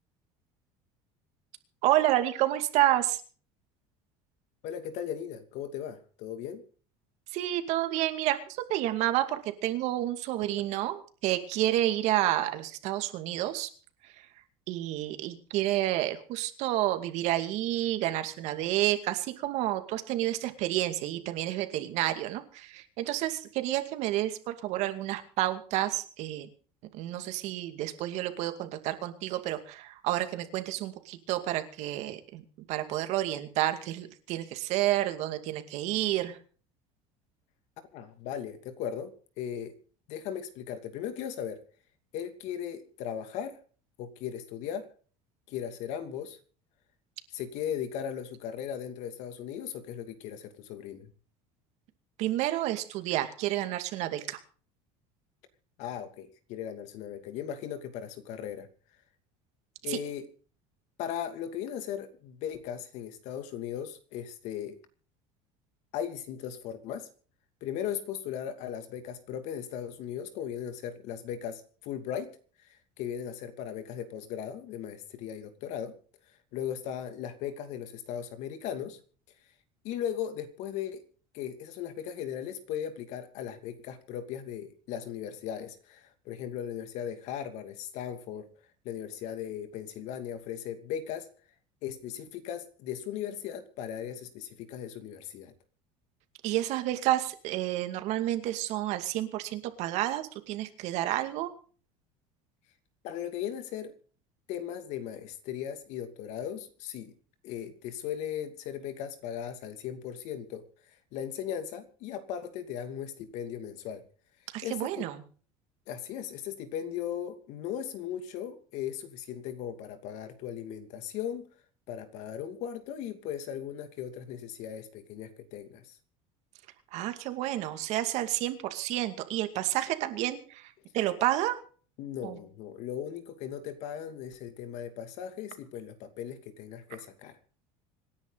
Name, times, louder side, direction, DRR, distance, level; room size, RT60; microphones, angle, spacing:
voice 1, 1.8-3.2 7.3-13.7 14.0-14.3 14.7-26.5 26.9-32.4 32.7-36.4 52.2-54.4 59.9-60.0 96.4-101.5 114.5-115.2 126.9-131.6 132.2-132.4, right 14 dB, 60° right, 8 dB, 2.4 m, -30 dB
voice 2, 4.6-6.6 37.9-39.7 40.1-41.6 42.1-43.6 44.0-44.9 45.5-46.4 47.3-51.1 55.8-58.7 59.8-60.3 61.0-64.8 65.9-67.1 67.6-72.4 72.7-75.9 76.5-79.0 79.8-81.0 81.3-88.5 88.8-91.3 91.8-95.5 103.0-103.9 104.5-107.1 107.4-114.0 114.6-115.1 115.9-121.5 121.9-126.0 132.0-137.4, left 9 dB, 60° left, 9 dB, 2.6 m, -37 dB
26.5 x 10.5 x 4.1 m, 0.41 s
cardioid pair, 140°, 13 cm